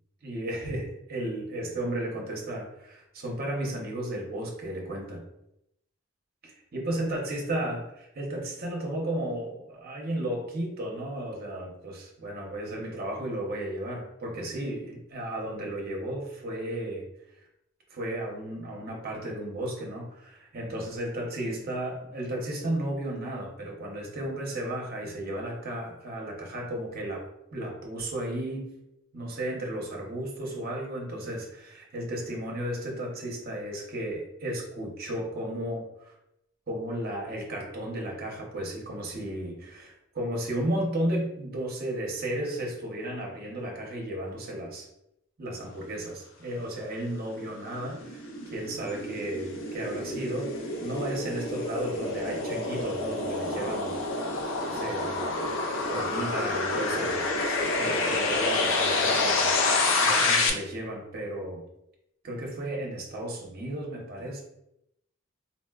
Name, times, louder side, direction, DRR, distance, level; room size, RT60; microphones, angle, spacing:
voice 1, 0.2-5.3 6.4-17.1 17.4-17.5 17.9-28.8 29.1-36.1 36.7-44.9 45.4-54.0 54.7-61.6 62.2-64.4, right 1 dB, 50° right, -1 dB, 0.6 m, -34 dB
sound 1, 47.3-60.5, left 3 dB, 70° left, 0.4 m, -28 dB
3.9 x 2.1 x 2.3 m, 0.82 s
head